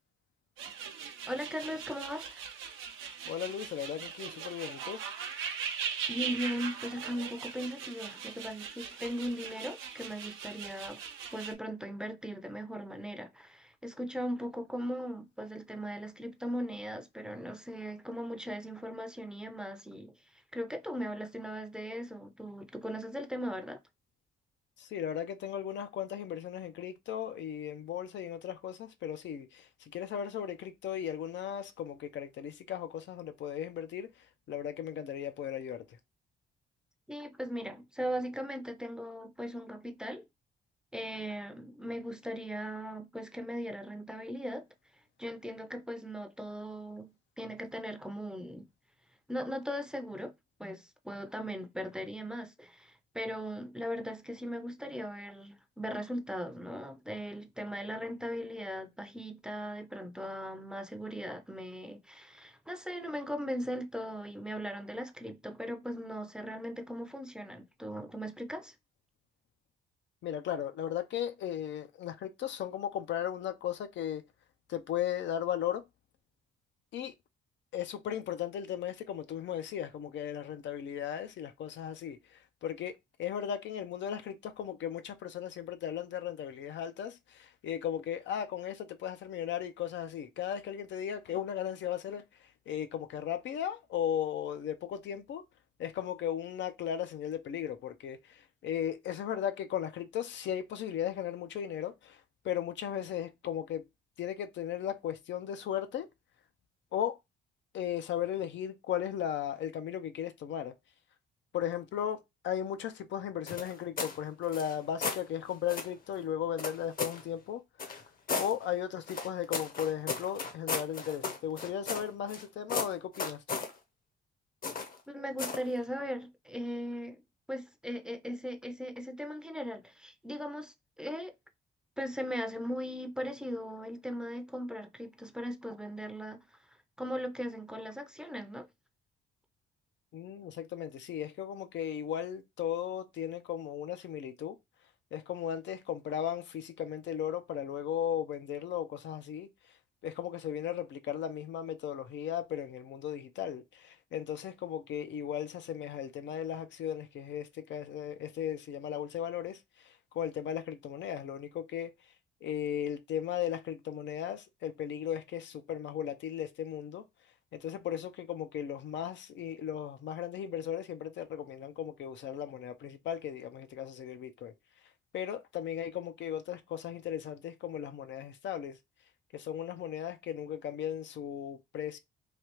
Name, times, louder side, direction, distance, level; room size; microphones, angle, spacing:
sound 1, 0.6-11.5, right 7 dB, 90° right, 0.6 m, -40 dB
voice 1, 1.3-2.4 5.8-11.0 11.3-23.8 37.1-40.2 40.9-44.7 45.2-47.1 47.4-48.7 49.3-50.3 50.6-68.7 125.1-127.2 127.5-131.3 132.0-136.4 137.0-138.7, equal, 5° right, 0.5 m, -38 dB
voice 2, 3.2-5.0 24.8-34.1 34.5-36.0 70.2-74.2 74.7-75.8 76.9-77.1 77.7-95.4 95.8-103.9 104.2-106.1 106.9-107.2 107.7-110.7 111.5-118.0 118.4-123.6 140.1-144.6 145.1-149.5 150.0-161.9 162.4-167.0 167.5-174.5 175.1-178.8 179.3-182.0, left 10 dB, 65° left, 0.5 m, -36 dB
sound 2, 113.5-114.2 114.5-115.2 115.7-115.9 116.6-117.2 117.8-118.5 119.1-122.4 122.7-123.7 124.6-125.0 125.4-125.7, left 4 dB, 45° left, 0.8 m, -35 dB
3.2 x 2.3 x 2.9 m
cardioid pair, 90°, 20 cm